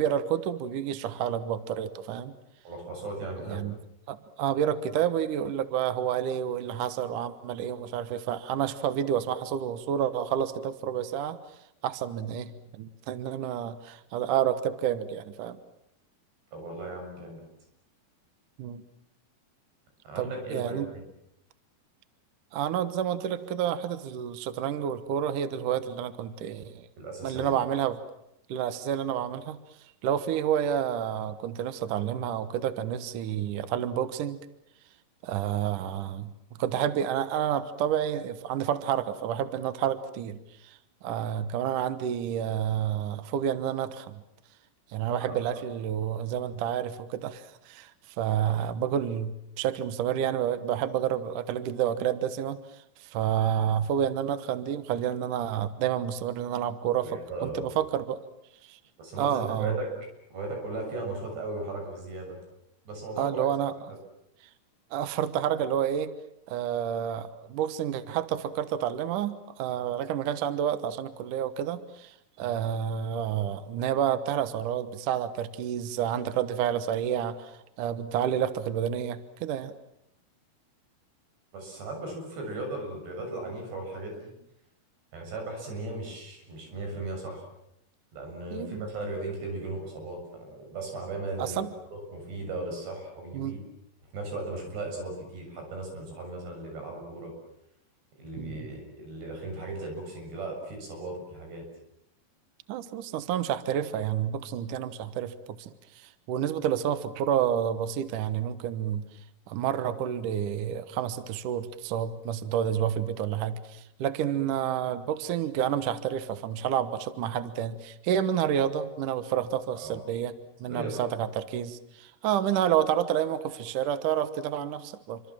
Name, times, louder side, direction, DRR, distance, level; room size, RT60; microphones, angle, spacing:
voice 1, 0.0-2.3 3.5-3.8 4.1-11.4 11.8-15.6 18.6-18.8 20.2-20.9 22.5-26.9 27.2-28.0 28.5-29.6 30.0-34.4 35.2-44.2 44.9-58.2 58.6-58.8 59.2-59.8 63.2-63.7 64.9-66.1 66.5-79.7 88.5-88.9 91.4-91.7 93.3-93.6 98.4-98.7 102.7-109.1 109.5-120.3 120.6-125.2, right 9 dB, 65° right, 12 dB, 2.3 m, -29 dB
voice 2, 2.6-3.6 16.5-17.4 20.0-21.0 27.0-27.5 45.0-45.6 57.0-57.7 59.0-59.9 60.3-62.4 62.9-63.5 63.9-64.0 72.4-72.6 81.5-84.3 85.1-87.5 88.1-91.6 91.9-93.6 94.1-97.3 98.2-101.7 119.7-120.0 120.7-121.0, right 2 dB, 90° right, 2 dB, 9.3 m, -37 dB
28.0 x 25.5 x 7.5 m, 0.81 s
omnidirectional pair, 4.7 m